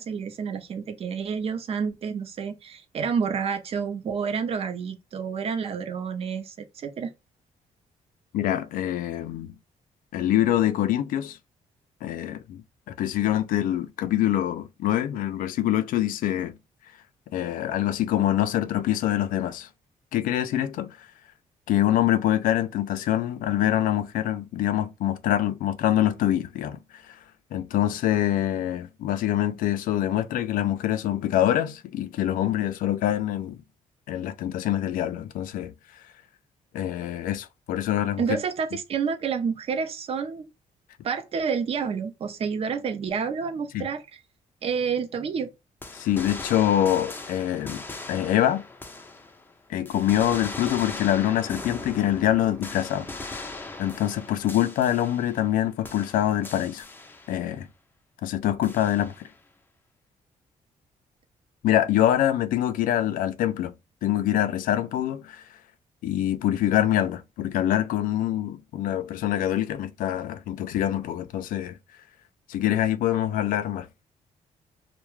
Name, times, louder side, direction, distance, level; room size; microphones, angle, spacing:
voice 1, 0.0-7.1 38.2-40.4 41.0-44.0 44.6-45.5, right 6 dB, 45° right, 0.5 m, -29 dB
voice 2, 8.3-9.5 10.1-11.4 12.0-12.6 13.0-16.5 17.3-19.7 20.1-21.1 21.7-27.2 27.5-33.6 34.1-35.7 36.7-38.4 43.7-43.8 45.9-47.8 48.1-48.6 49.7-53.4 53.8-56.9 57.3-57.7 58.2-59.3 61.6-63.7 64.0-65.4 66.0-71.8 72.5-73.9, left 12 dB, 80° left, 0.4 m, -25 dB
sound 1, 45.8-49.5 49.9-55.6 55.8-57.5 58.6-59.4, left 3 dB, 15° left, 0.5 m, -39 dB
2.3 x 2.2 x 3.0 m
cardioid pair, 115°, 14 cm